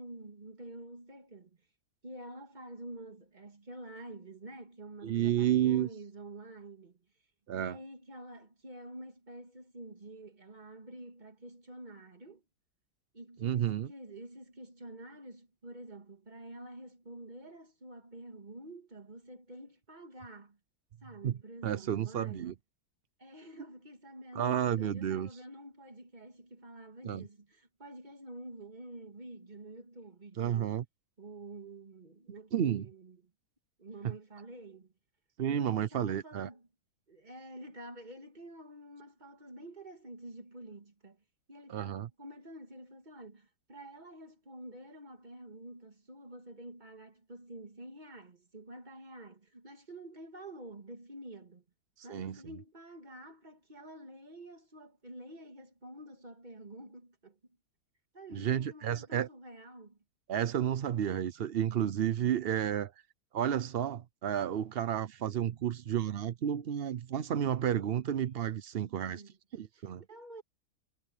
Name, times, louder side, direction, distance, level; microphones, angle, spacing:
voice 1, 0.0-1.6 2.0-7.1 7.5-12.4 13.1-20.6 21.0-22.5 23.2-30.8 31.2-33.2 33.8-34.9 35.5-36.7 37.1-41.2 41.5-51.6 52.0-57.4 58.1-60.0 69.0-69.4 69.7-70.4, right 1 dB, 30° right, 2.3 m, -48 dB
voice 2, 5.0-5.9 7.5-7.8 13.4-13.9 21.2-21.3 21.6-22.5 24.3-25.3 27.0-27.3 30.4-30.8 32.5-32.8 35.4-36.5 41.7-42.1 52.0-52.4 58.3-59.3 60.3-62.9 63.3-69.2 69.5-70.0, right 10 dB, 55° right, 0.7 m, -31 dB
omnidirectional pair, 1.7 m